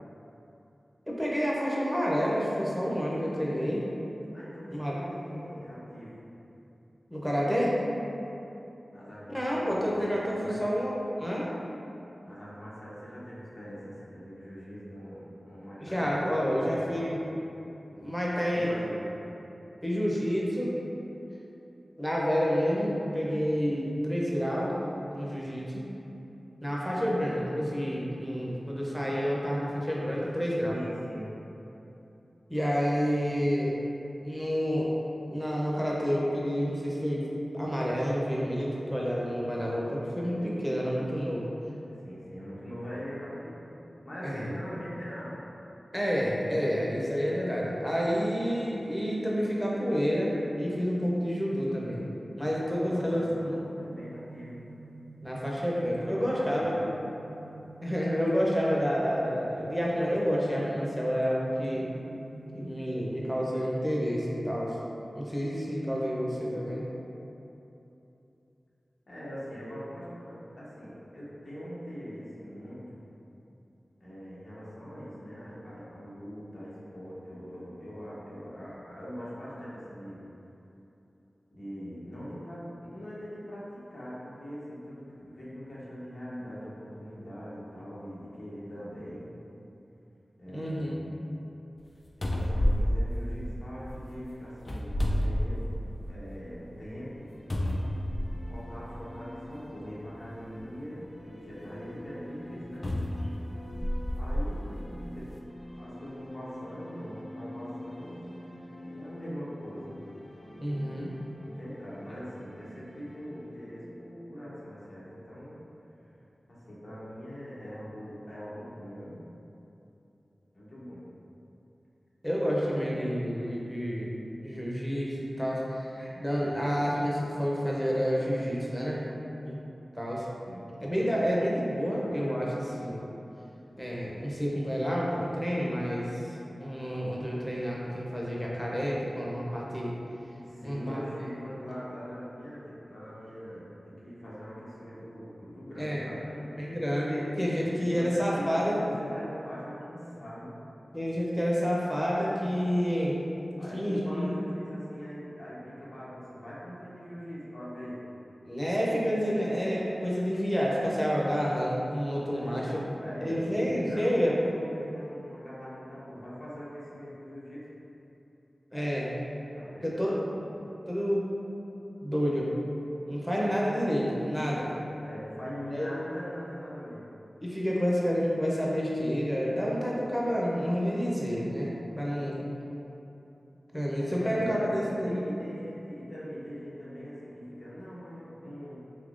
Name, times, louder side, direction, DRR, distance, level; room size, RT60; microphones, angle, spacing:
voice 1, 1.1-3.8 4.7-5.1 7.1-7.8 9.3-10.9 11.2-11.5 15.8-17.4 18.0-18.7 19.8-20.7 22.0-24.8 25.1-25.9 26.6-30.8 32.5-33.7 34.2-34.9 35.3-37.3 37.5-41.5 44.2-44.5 45.9-52.1 52.4-53.6 55.2-56.9 57.8-61.9 62.5-64.8 65.1-66.8 90.5-91.0 110.6-111.1 122.2-124.1 124.4-129.0 129.4-129.6 129.9-130.3 130.8-133.0 133.8-136.3 136.6-139.9 140.6-141.0 145.8-146.1 146.6-148.8 150.9-153.2 153.7-154.3 158.5-162.8 163.2-164.5 168.7-169.1 169.8-170.1 170.9-171.3 172.0-172.5 173.1-174.7 175.7-175.9 177.4-182.4 183.7-185.2, equal, 5° left, -5 dB, 0.6 m, -29 dB
voice 2, 4.3-6.2 8.9-10.6 12.2-17.2 18.5-19.0 30.7-31.4 42.0-43.8 44.0-45.4 52.6-54.7 55.9-56.9 69.1-73.1 74.0-80.2 81.5-89.3 90.4-91.0 92.2-97.3 98.5-102.9 104.1-105.3 105.8-108.5 108.8-110.0 111.4-115.6 116.5-119.2 120.5-121.0 130.4-130.7 140.5-146.8 147.6-150.6 153.6-158.1 162.3-167.7 169.5-169.9 174.9-177.1 184.1-188.8, equal, 65° left, -9 dB, 0.9 m, -42 dB
sound 1, 53.3-63.3, right 3 dB, 55° right, 0.5 m, -49 dB
sound 2, 91.8-91.9 92.2-93.9 94.6-96.0 96.4-96.5 97.5-98.6 99.6-99.7 102.8-104.5 105.2-105.3, equal, 45° left, 0.3 m, -29 dB
sound 3, 97.1-115.0, left 1 dB, 90° left, 1.1 m, -47 dB
3.5 x 2.8 x 2.4 m, 2.9 s
wide cardioid pair, 65°, 0 cm